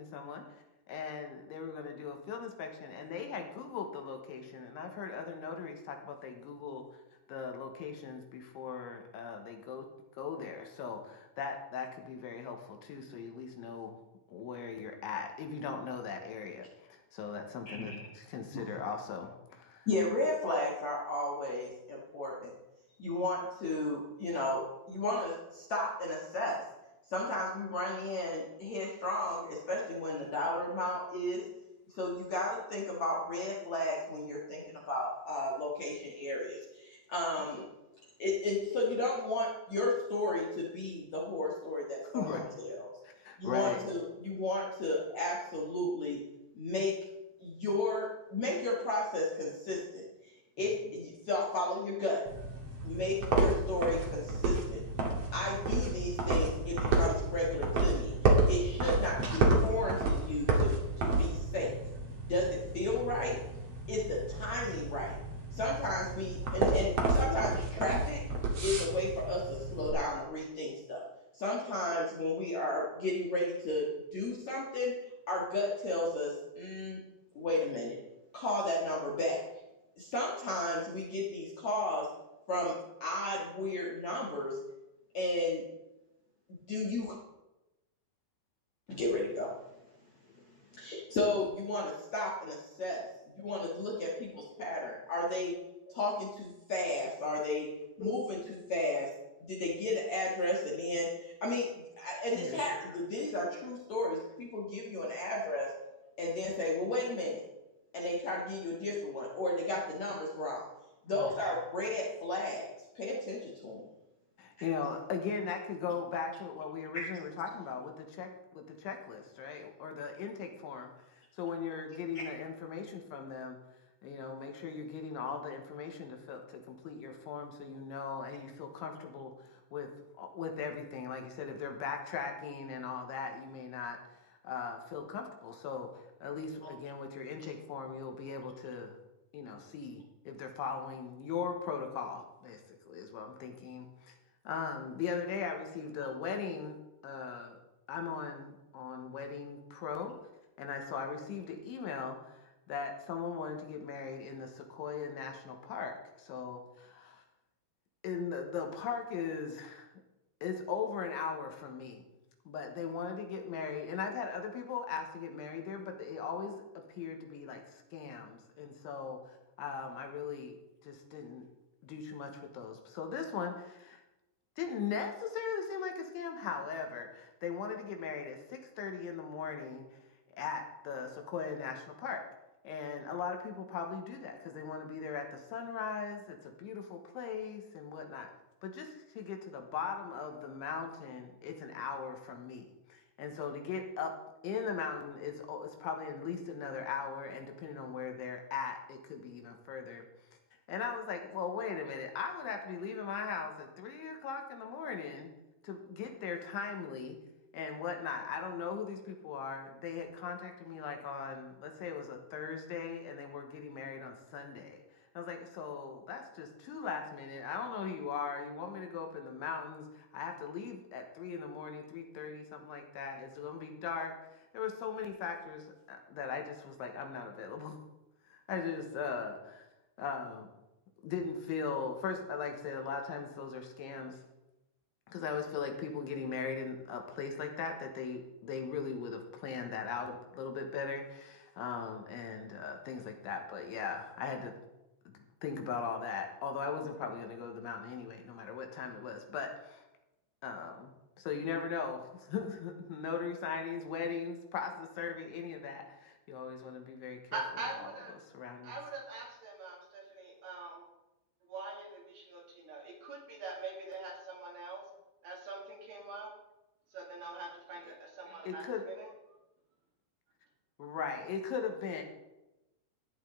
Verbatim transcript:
someone, and they were going to do a field inspection, and they had Googled the location, and I've heard other notaries talk about they Google the locations before uh, they go go there, so that that could be very helpful too, so you at least know where you're at if you don't know that area. So that's something to consider also. Yeah, red flags are always important. You want to, you know, you want to stop and assess. Sometimes we run in headstrong, especially when the dollar amount is. So you got to think about red flags when you're thinking about uh, location areas. Um, it, it, so you don't want your story to be the horror story that someone right. tells. You right. want to, you want to absolutely make your make your process consistent. If you follow your gut, make your story consistent. I do these things, it becomes regular to me. It should not be foreign to you to, to be safe. Does it feel right? Is the timing right? Sometimes we, and, and sometimes traffic is a way for us to slow down and rethink stuff. Sometimes when we are getting ready to do something, our gut tells us, mm, wait a minute, call that number back. Sometimes we get these calls from odd, weird numbers, and do you get ready to go? So you want to stop and assess. You want to look at people's pattern. Are they talking too fast? Are they moving too fast? Did they get an address and then, I mean, and this happens, these are true stories. People give you an address and then say, well, wait a minute, and they try to give you a different one, or they got the numbers wrong. Those are red flags. Pay attention to them. You know, again, that could go back to what we originally were talking about with the check, with the checklist, right, or the intake form. So when you're getting the information from them, you know, make sure you're getting all the information to fill, to complete your form, so you know and you feel comfortable with with everything. Like you said, if they're backtracking and all that, you may not uh, feel comfortable. So at least again with your intake form, you'll be able to, you know, see if they're following your protocol. Basically, is what I'm thinking. Um, the other day, I received a wedding. Uh, I'm on on Wedding Pro, and I so I received an email that someone wanted to get married in the Sequoia National Park. So in the, the park is, it's over an hour from me, but they wanted to get married. And I've had other people ask to get married there, but they always appeared to be like scams. And so um, I really just didn't do too much with those. So this one didn't necessarily seem like a scam. However, they wanted to get married at six thirty in the morning at the Sequoia National Park. And a lot of people probably do that because they want to be there at the sunrise. It's a beautiful place and whatnot. But just to get to the bottom of the mountain, it's an hour from me. And so to get up in the mountain is it's probably at least another hour, and depending on where they're at, it could be even further. And I was like, well, wait a minute. I would have to be leaving my house at three o'clock in the morning to get there timely and whatnot. I don't know who these people are. They had contacted me like on, let's say it was a Thursday, and they were getting married on Sunday. I was like, so that's just too last minute. I don't know who you are. You want me to go up in the mountains. I have to leave at three in the morning, three thirty, something like that. It's going to be dark. There were so many factors that I just was like, I'm not available. I just uh, uh, didn't feel, first, like I said, a lot of times those are scams. Because I always feel like people getting married in a place like that, that they, they really would have planned that out a little bit better, um, and uh, things like that. But yeah, I had to think about all that. Although I wasn't probably going to go to the mountain anyway, no matter what time it was. But, um, so you never know. Notary signings, weddings, process serving, any of that. You always want to be very careful I, I about all those surroundings. I would have asked them, um, Stephanie, um, why an additional Tina? It could be that maybe they had someone else as something came up, so then I'll have to find someone it could, right, it could have been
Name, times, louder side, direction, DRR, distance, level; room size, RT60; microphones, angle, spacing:
voice 1, 0.0-7.0 7.3-9.9 10.1-14.0 14.3-19.9 42.1-42.5 43.0-43.9 50.6-50.7 94.6-94.8 102.3-102.7 106.9-107.0 111.1-111.3 114.4-123.6 124.0-129.9 130.2-139.0 139.3-144.1 144.4-146.8 147.0-147.6 147.9-150.1 150.6-157.2 158.0-159.9 160.4-162.0 162.5-170.6 170.8-171.4 171.8-174.0 174.6-180.0 180.4-182.2 182.6-188.3 188.6-194.1 194.4-200.1 200.7-205.3 205.6-207.2 207.5-214.8 215.1-227.8 228.3-229.7 230.0-230.5 231.0-234.2 235.1-244.5 245.1-249.8 250.4-250.9 251.2-257.4 258.3-258.7 267.8-267.9 268.5-268.9 270.8-272.0, left 6 dB, 75° left, 4 dB, 3.5 m, -39 dB
voice 2, 17.7-18.0 18.5-18.6 19.9-22.5 23.0-26.6 27.1-31.4 31.9-37.7 38.2-42.9 43.4-46.2 46.5-46.9 47.4-50.1 50.6-52.2 52.8-54.8 55.3-61.7 62.2-63.4 63.9-65.2 65.5-68.2 68.6-71.0 71.3-74.9 75.3-77.0 77.4-78.0 78.3-79.5 80.0-82.1 82.5-84.6 85.1-85.6 86.7-87.2 88.9-89.5 90.7-93.1 93.4-95.5 95.9-97.7 98.0-99.1 99.4-101.7 102.0-105.7 106.2-107.4 107.9-110.7 111.0-112.7 113.0-113.8 116.9-117.1, left 2 dB, 60° left, -3 dB, 1.9 m, -34 dB
sound 1, 52.3-69.9, right 2 dB, 45° right, 2.1 m, -31 dB
voice 3, 257.3-258.2 258.6-260.9 261.5-264.8 265.2-266.3 266.9-269.1, right 3 dB, 80° right, -1 dB, 5.3 m, -43 dB
13.5 x 11.0 x 3.8 m, 0.96 s
omnidirectional pair, 5.6 m